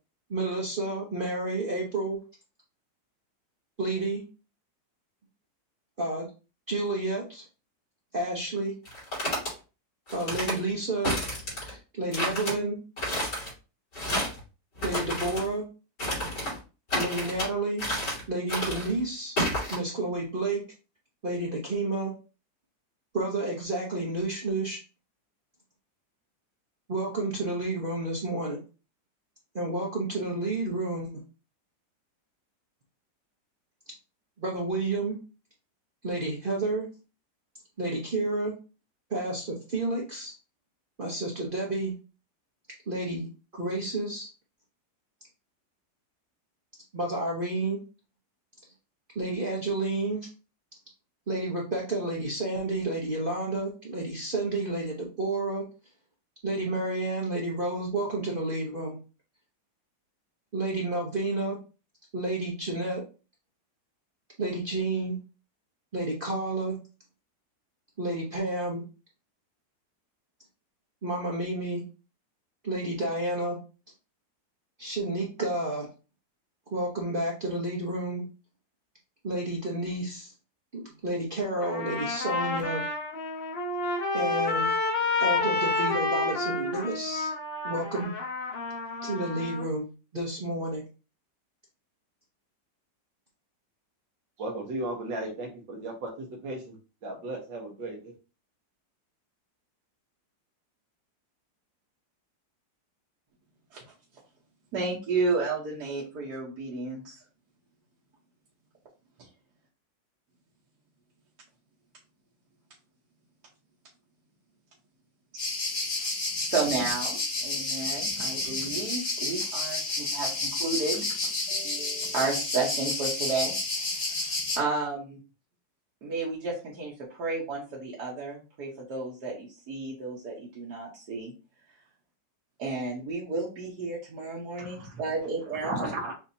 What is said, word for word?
Melissa, Mary, April, Bleedy, uh, Juliet, Ashley, uh, Lady Lisa, Lady Evelyn, Lady Deborah, Lady Natalie, Lady Denise, Miss Chloe Blake, Lady Nakima, Brother Exactly Noosh Noosh. Welcome to the lead room this morning. And welcome to the lead room, Brother William, Lady Heather, Lady Kira, Pastor Felix, my sister Debbie, Lady Graces, Mother Irene, Lady Angeline, Lady Rebecca, Lady Sandy, Lady Yolanda, Lady Cindy, Lady Deborah, Lady Marianne, Lady Rose, welcome to the lead room. Lady Malvina, Lady Jeanette, Lady Jean, Lady Carla, Lady Pam, Mama Mimi, Lady Diana, Shanika, welcome back to the lead room. Lady Denise, Lady Carol, Lady Sonia, and Elder Davida Robinson Lewis, welcome to the lead room this morning. Welcome to you, Uncle Natty. Thank you for your participation. God bless. Have a great day. Thank you, Elder Nate, for your obedience. So now, amen, I believe we are to have concluded our session for today. Um, may we just continue to pray one for the other. Pray for those that you see, those that you do not see. And we will be here tomorrow morning, five a.m.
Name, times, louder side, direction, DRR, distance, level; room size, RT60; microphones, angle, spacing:
voice 1, 0.3-2.2 3.8-4.2 6.0-6.2 6.7-7.4 8.1-8.7 10.1-11.2 11.6-12.8 14.8-15.6 16.9-17.8 18.3-19.3 19.7-20.6 21.2-22.1 23.1-24.8 26.9-28.6 29.5-31.2 34.4-35.2 36.0-36.9 37.8-38.5 39.1-40.3 41.0-41.9 42.9-44.3 46.9-47.8 49.1-50.2 51.3-55.6 56.4-59.0 60.5-61.6 62.1-63.0 64.4-65.2 65.9-66.8 68.0-68.8 71.0-71.8 72.6-73.6 74.8-75.9 76.7-78.2 79.2-80.3 80.7-82.8 84.1-84.7 85.2-87.3 87.6-88.1 89.0-89.9 90.1-90.9, right 2 dB, 40° right, -3 dB, 0.8 m, -30 dB
sound 1, 8.9-9.5 10.1-10.6 11.0-11.7 12.1-12.5 13.0-13.5 13.9-14.4 14.8-15.5 16.0-16.6 16.9-17.5 17.8-18.2 18.5-18.9 19.4-19.8, equal, 65° left, 3.8 m, -30 dB
Trumpet, 81.6-89.6, left 3 dB, 45° left, 0.8 m, -29 dB
voice 2, 94.4-96.8 97.0-98.1 134.6-135.0 135.6-136.1, right 2 dB, 80° right, 0 dB, 1.8 m, -35 dB
voice 3, 104.7-107.2 116.4-121.1 121.5-125.2 126.0-131.3 132.6-135.8, right 3 dB, 60° right, -4 dB, 1.6 m, -32 dB
sound 2, 115.4-124.6, left 2 dB, 80° left, 3.2 m, -30 dB
6.8 x 2.8 x 2.7 m, 0.32 s
omnidirectional pair, 2.0 m